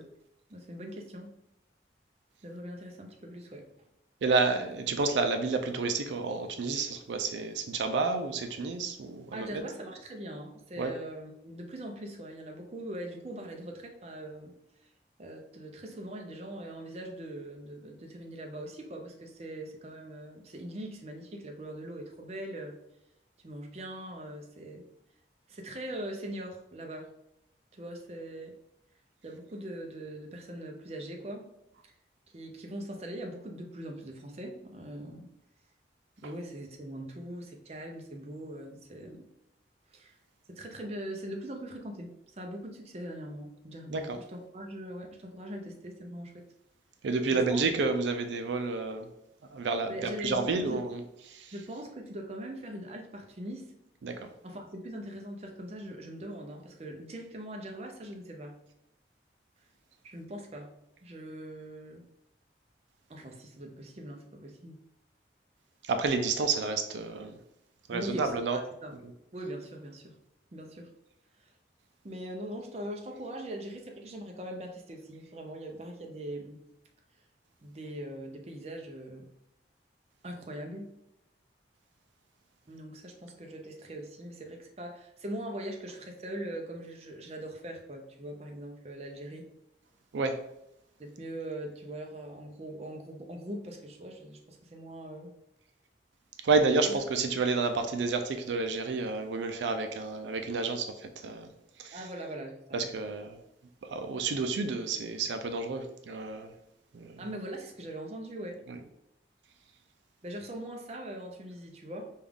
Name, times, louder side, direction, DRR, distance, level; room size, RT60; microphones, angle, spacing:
voice 1, 0.5-1.3 2.4-3.7 9.3-14.5 14.8-14.9 15.2-22.8 23.4-24.9 25.5-27.1 27.7-28.6 29.2-31.5 32.3-35.3 36.2-39.2 39.9-40.2 40.5-46.5 47.2-47.6 49.9-50.9 51.5-53.7 54.4-58.6 60.0-60.7 61.0-62.0 63.1-64.8 67.9-69.0 69.3-70.2 70.5-70.9 71.3-71.5 72.0-76.6 77.6-79.3 80.2-80.9 82.7-89.5 91.0-95.3 96.9-97.0 101.9-102.9 107.2-108.6 110.2-112.1, right 1 dB, 35° right, 3 dB, 0.5 m, -41 dB
voice 2, 4.2-9.6 10.8-10.9 43.9-44.2 47.0-49.1 49.5-51.0 51.3-51.5 54.0-54.3 65.8-67.4 67.9-68.6 90.1-90.4 96.4-101.5 101.8-102.0 102.7-103.4 103.9-106.5 106.9-107.2 108.7-108.8, right 4 dB, 85° right, 7 dB, 0.4 m, -30 dB
5.3 x 2.3 x 3.5 m, 0.84 s
head